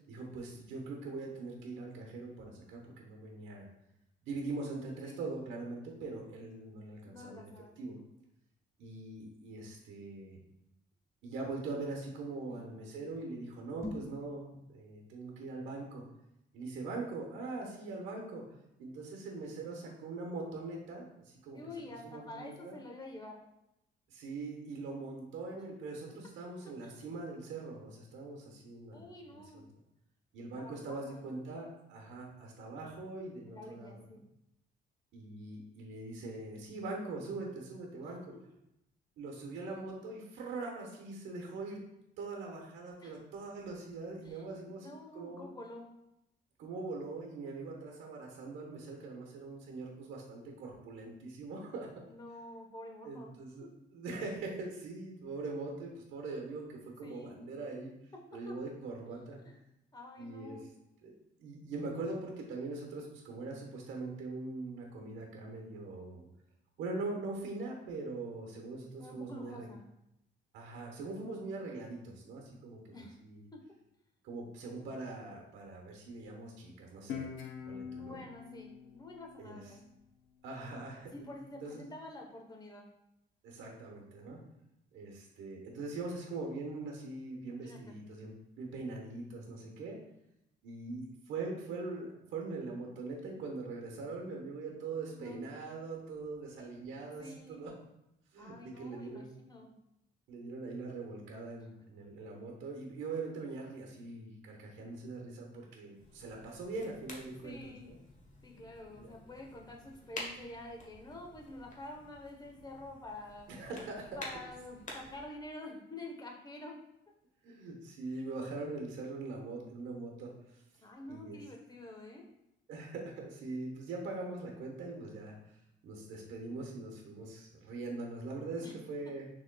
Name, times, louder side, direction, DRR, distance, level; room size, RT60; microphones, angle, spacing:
voice 1, 0.1-3.7 4.2-7.5 7.8-8.0 8.8-10.4 11.2-16.0 16.5-18.4 18.8-21.6 22.0-22.7 24.1-29.7 30.3-34.2 35.1-38.3 39.2-41.8 42.2-44.9 45.1-45.5 46.6-51.9 53.0-57.9 58.3-59.4 60.2-60.6 61.0-66.3 66.8-69.7 70.5-73.4 74.2-77.3 77.6-78.2 79.4-79.6 80.4-81.3 81.6-81.8 83.4-84.4 84.9-90.0 90.6-97.7 98.3-99.2 100.3-108.0 108.9-109.1 113.5-114.1 117.4-120.6 121.1-121.4 122.7-125.3 125.8-129.3, right 3 dB, 85° right, 0 dB, 1.1 m, -42 dB
voice 2, 7.1-8.0 12.5-12.6 21.5-23.4 26.8-27.2 28.9-29.6 30.5-31.2 33.5-34.2 39.6-39.8 43.0-43.1 44.2-45.9 52.0-53.3 53.6-53.7 57.0-57.4 58.5-58.6 59.3-59.6 59.9-60.7 69.0-69.9 72.9-73.2 73.5-73.6 78.0-79.9 80.6-80.8 81.1-82.9 87.6-88.0 95.0-95.7 97.2-97.7 98.4-99.8 101.6-101.7 107.4-107.9 108.4-113.5 114.1-116.7 120.8-122.2 128.6-128.8 129.0-129.1, left 1 dB, 20° left, 1 dB, 1.0 m, -48 dB
sound 1, 13.7-14.2, left 1 dB, 15° right, 1.1 m, -41 dB
Guitar, 77.1-80.3, left 7 dB, 85° left, 0.6 m, -45 dB
sound 2, 106.0-115.3, left 2 dB, 40° left, 1.2 m, -50 dB
6.2 x 3.6 x 2.3 m, 0.85 s
cardioid pair, 100°, 20 cm